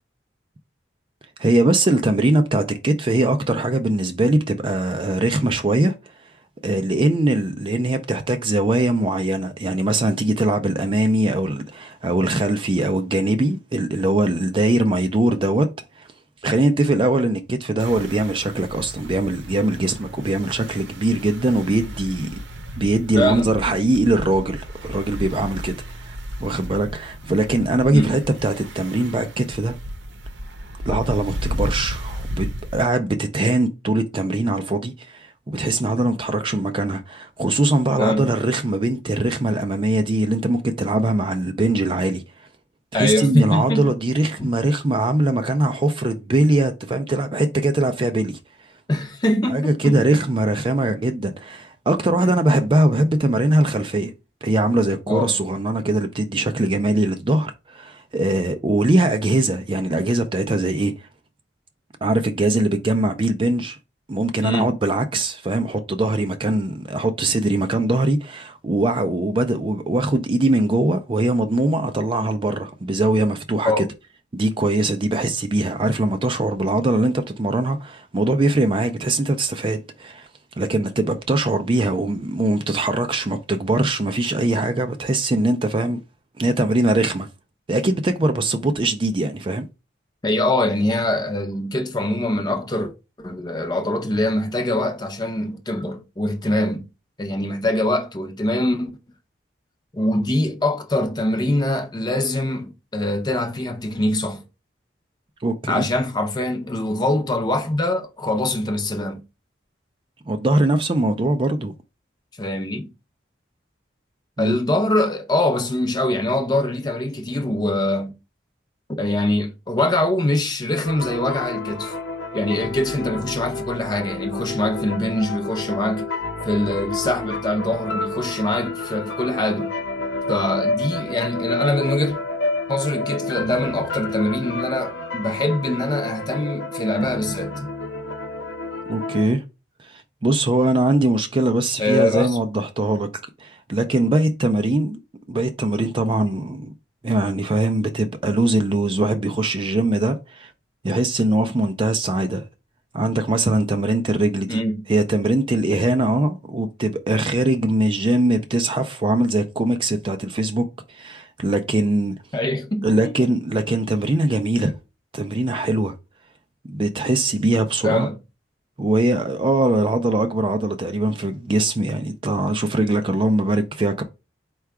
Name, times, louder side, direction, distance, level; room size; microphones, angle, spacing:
voice 1, 1.4-5.9 6.2-6.3 6.6-15.7 16.0-16.1 16.4-22.3 22.8-29.7 30.9-42.5 42.9-48.4 49.5-54.1 54.4-61.1 62.0-63.8 64.1-73.8 74.3-80.3 80.6-86.0 86.4-87.3 87.7-89.7 105.4-105.9 110.3-111.7 114.4-114.6 138.9-139.4 139.8-143.1 143.4-145.0 145.3-146.7 147.0-150.5 150.8-152.4 152.9-154.6 154.9-162.2 162.8-164.7 165.1-165.9 166.7-168.1 168.8-174.0, right 2 dB, 25° right, 0.4 m, -21 dB
sound 1, 17.8-32.8, equal, 70° right, 0.7 m, -33 dB
voice 2, 23.2-23.5 27.9-28.2 38.0-38.3 42.9-43.9 48.9-50.0 52.2-52.3 55.1-55.4 64.4-64.7 73.6-73.9 90.2-92.9 93.2-96.8 97.2-98.9 99.9-104.4 105.7-109.2 112.4-112.9 114.4-118.1 118.9-122.0 122.3-126.1 126.4-129.7 130.3-132.2 132.7-137.7 141.8-142.4 154.5-154.8 162.3-163.0 167.8-168.1, left 1 dB, 20° left, 0.6 m, -23 dB
sound 2, 120.8-139.3, left 3 dB, 65° left, 0.8 m, -29 dB
4.5 x 2.3 x 4.6 m
head